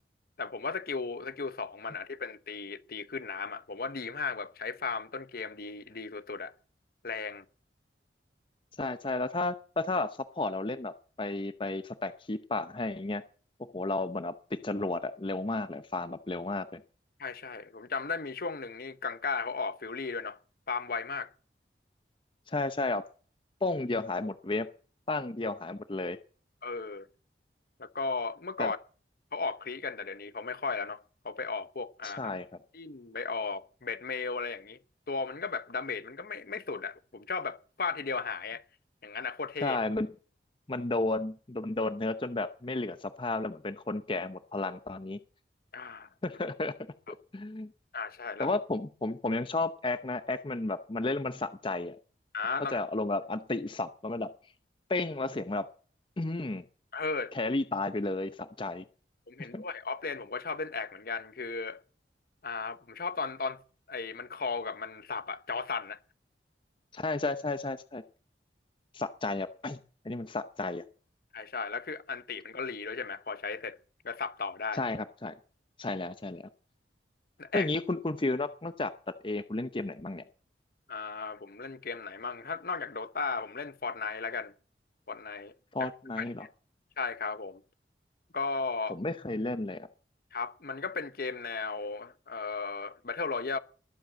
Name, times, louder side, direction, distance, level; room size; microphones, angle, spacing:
voice 1, 0.4-6.5 7.0-7.4 17.2-20.4 20.7-21.3 26.6-27.1 27.8-28.8 29.3-32.3 32.7-34.8 35.1-38.6 39.0-39.8 45.7-46.1 47.1-47.2 47.9-48.5 52.3-52.8 56.9-57.3 59.3-61.8 62.4-63.6 63.9-66.0 71.3-73.8 74.0-74.8 77.4-77.7 80.9-84.5 85.1-85.5 85.8-85.9 86.2-86.5 87.0-87.6 88.3-89.0 90.3-93.6, left 4 dB, 55° left, 0.9 m, -35 dB
voice 2, 8.8-10.1 10.3-10.9 11.2-13.2 13.7-16.8 22.5-23.0 23.6-24.7 25.1-26.2 28.6-28.7 32.0-32.4 39.6-40.1 40.7-45.2 46.2-46.7 47.1-47.7 48.4-52.0 52.7-54.3 54.9-55.7 56.2-56.6 57.3-58.8 59.4-59.6 66.9-68.0 68.9-69.8 70.0-70.8 74.7-75.3 75.8-76.5 77.5-78.9 79.2-80.2 85.7-86.5 88.9-89.9, left 2 dB, 30° left, 0.7 m, -32 dB
20.0 x 7.7 x 7.5 m
head